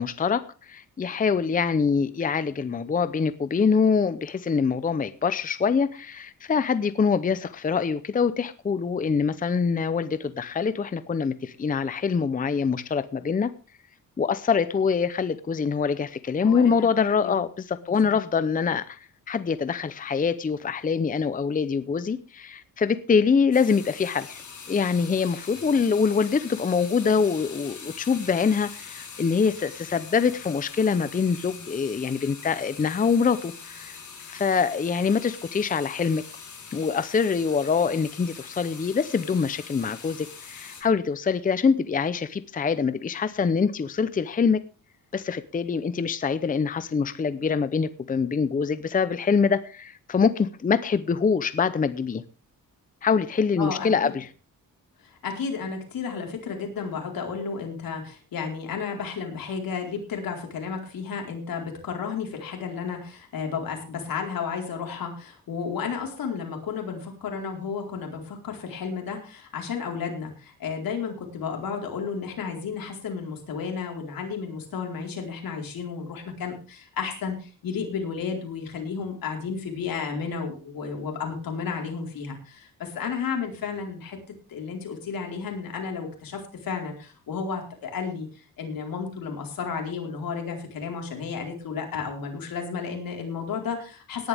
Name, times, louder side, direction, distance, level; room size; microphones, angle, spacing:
voice 1, 0.0-13.5 14.2-19.0 19.3-24.4 24.7-34.0 34.3-36.2 36.7-44.6 45.1-52.2 53.0-54.3, left 5 dB, 25° left, 0.6 m, -24 dB
voice 2, 16.4-17.4 53.6-54.1 55.0-84.2 84.5-94.3, left 6 dB, 85° left, 4.3 m, -32 dB
sound 1, 23.5-40.8, left 6 dB, 55° left, 4.8 m, -43 dB
18.5 x 11.0 x 3.5 m
wide cardioid pair, 150°, 34 cm